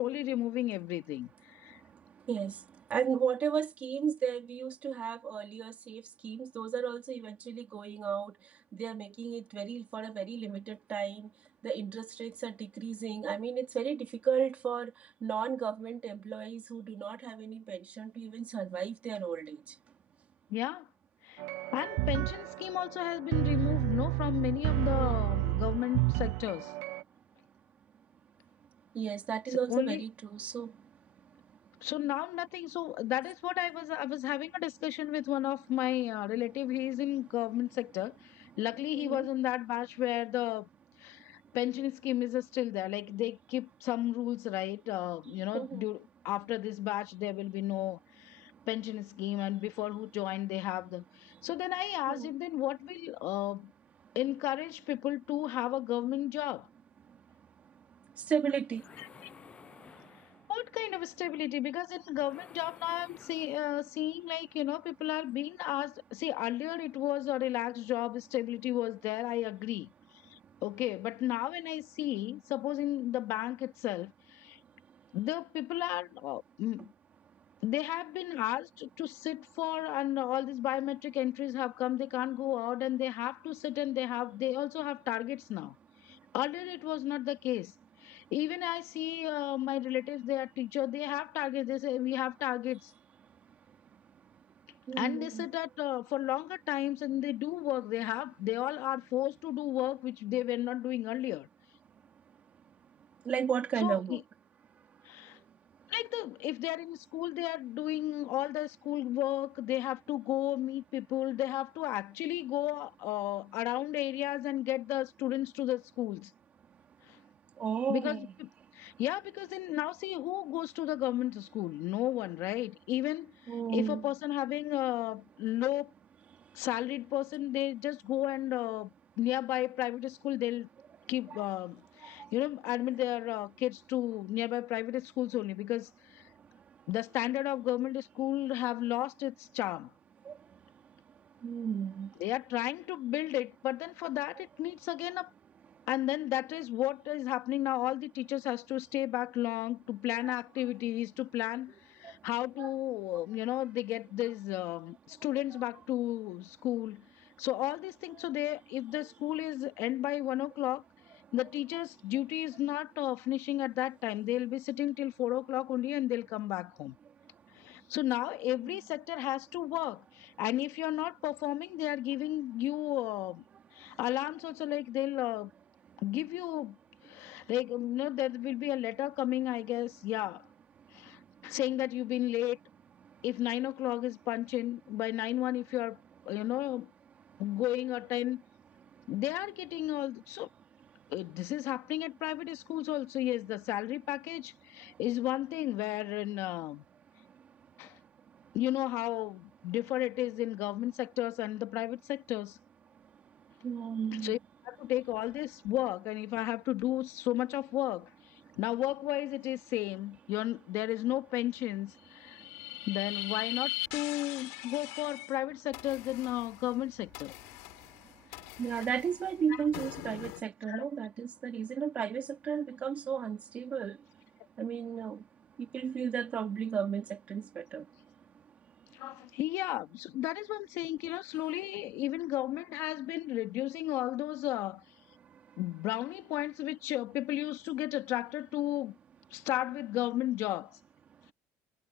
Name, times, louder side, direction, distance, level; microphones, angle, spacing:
voice 1, 0.0-1.8 20.5-20.9 21.2-21.4 21.7-26.7 29.7-30.0 31.8-40.7 41.0-53.7 54.1-56.7 59.0-59.3 60.5-69.9 70.3-74.6 75.1-76.9 77.6-85.8 86.0-87.7 88.0-92.9 95.0-101.5 103.8-104.2 105.0-105.4 105.9-116.3 117.1-117.2 117.9-125.9 126.5-128.9 129.2-130.7 131.1-136.2 136.9-139.9 142.2-145.3 145.9-160.8 161.3-167.0 167.5-173.4 173.7-175.5 176.0-176.8 177.0-180.4 180.9-182.6 183.2-186.0 186.2-186.9 187.4-188.4 189.1-190.5 191.1-196.8 197.8-198.0 198.5-202.6 204.2-204.4 204.6-212.4 212.9-217.3 218.3-218.4 220.7-220.8 228.9-234.8 235.6-239.0 239.3-240.8, left 15 dB, 55° left, 1.2 m, -33 dB
voice 2, 2.9-8.3 8.7-11.3 11.6-14.9 15.2-19.6 24.9-25.3 29.0-30.7 38.9-39.3 45.5-45.9 52.1-52.3 58.3-58.8 94.9-95.5 103.3-104.2 117.6-118.3 123.5-124.1 131.3-131.4 140.3-140.4 141.4-142.1 150.1-150.2 152.0-152.1 152.6-152.7 203.6-204.4 218.6-224.0 224.6-225.2 225.7-227.8, right 7 dB, 25° right, 2.1 m, -34 dB
sound 1, 21.4-27.0, right 22 dB, 70° right, 0.6 m, -31 dB
sound 2, 58.7-60.6 62.2-63.9, left 6 dB, 20° left, 6.8 m, -55 dB
sound 3, 212.1-215.3 215.7-220.4, left 23 dB, 90° left, 2.9 m, -41 dB
cardioid pair, 180°, 6 cm